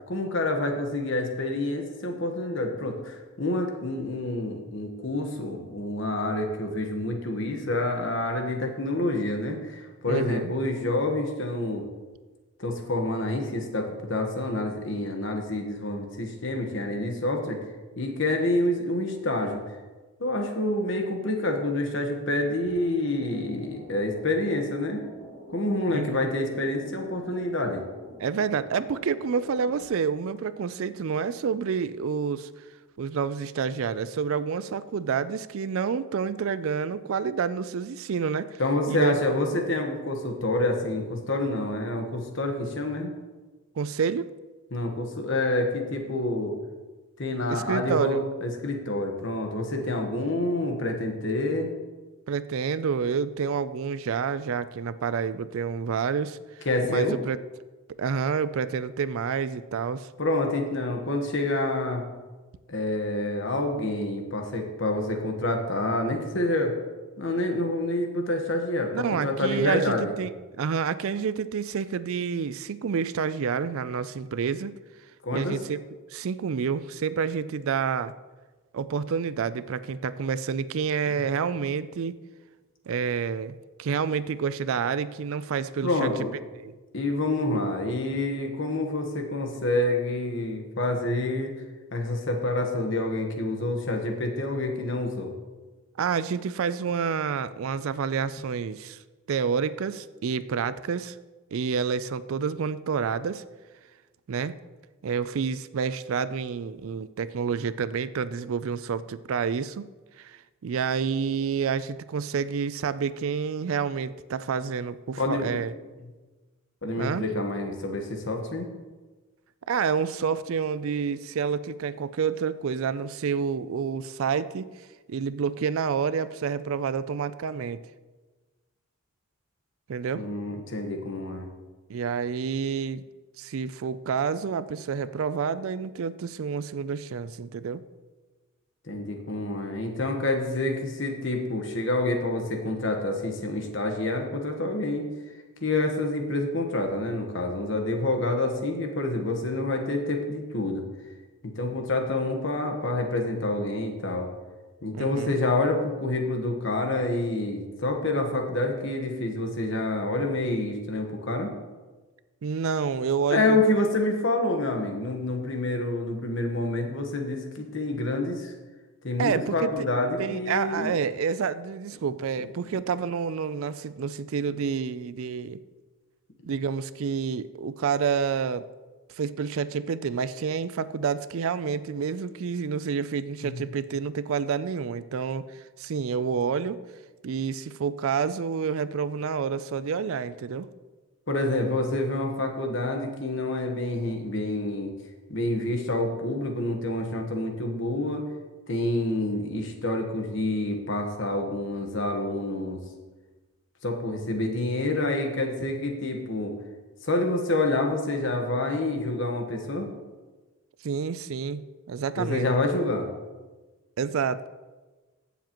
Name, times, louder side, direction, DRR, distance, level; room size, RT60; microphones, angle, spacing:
voice 1, 0.1-11.9 12.6-17.6 18.0-19.6 20.2-25.0 25.5-27.8 38.6-43.1 44.7-46.5 47.2-51.7 56.6-57.2 60.2-62.0 62.7-66.8 67.2-70.1 75.2-75.6 85.8-86.3 86.9-91.5 91.9-95.3 115.2-115.5 116.8-118.7 130.1-131.5 138.8-145.1 145.6-150.8 151.4-154.3 154.8-161.5 163.3-168.5 169.0-170.9 183.4-183.6 191.3-194.9 195.3-198.3 198.7-202.8 203.8-206.6 207.0-209.9 212.2-213.1, left 2 dB, 60° left, 4 dB, 1.2 m, -27 dB
voice 2, 10.0-10.5 25.9-26.3 28.2-32.5 33.0-38.6 38.9-39.2 43.8-44.3 47.5-48.2 52.3-56.4 56.9-57.4 58.0-60.1 68.9-74.7 75.3-75.8 76.1-78.1 78.7-82.2 82.9-86.1 86.6-86.7 96.0-99.0 99.3-101.2 101.5-103.4 104.3-104.6 105.0-109.9 110.2-115.7 117.0-117.2 119.7-124.7 125.1-127.8 129.9-130.2 131.9-133.0 133.4-137.8 154.9-155.4 162.4-163.6 169.2-169.9 170.2-175.6 176.4-178.6 179.2-186.8 187.2-190.7 210.8-211.6 211.9-212.5 214.0-214.4, right 6 dB, 70° right, 15 dB, 0.4 m, -28 dB
sound 1, 22.7-29.8, equal, 35° left, 2.6 m, -46 dB
15.0 x 7.2 x 3.0 m, 1.3 s
head